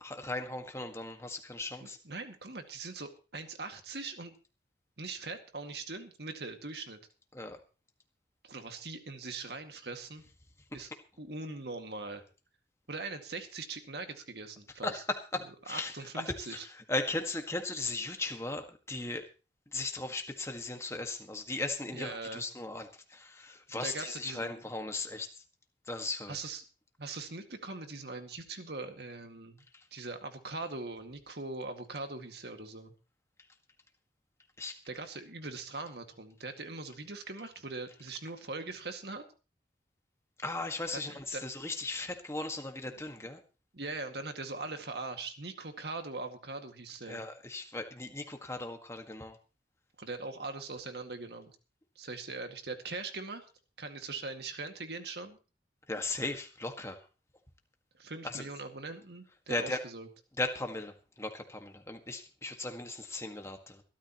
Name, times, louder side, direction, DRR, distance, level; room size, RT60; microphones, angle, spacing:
voice 1, 0.0-2.0 7.3-7.6 14.8-19.2 19.7-25.4 25.9-26.4 29.7-29.8 34.6-34.8 40.4-43.4 47.1-49.4 55.9-57.0 58.2-58.5 59.5-59.8 60.4-63.8, left 2 dB, 15° left, 5 dB, 1.7 m, -37 dB
voice 2, 1.8-4.4 5.0-7.0 8.4-10.2 10.7-10.9 11.2-12.2 12.9-14.9 15.7-16.7 21.9-22.4 23.8-24.6 26.3-26.6 27.0-29.6 29.9-32.9 34.9-39.2 41.1-41.4 43.7-47.3 50.0-51.5 52.0-53.5 53.8-55.4 57.9-60.1, right 3 dB, 70° right, 6 dB, 2.0 m, -41 dB
22.0 x 12.5 x 3.0 m, 0.34 s
head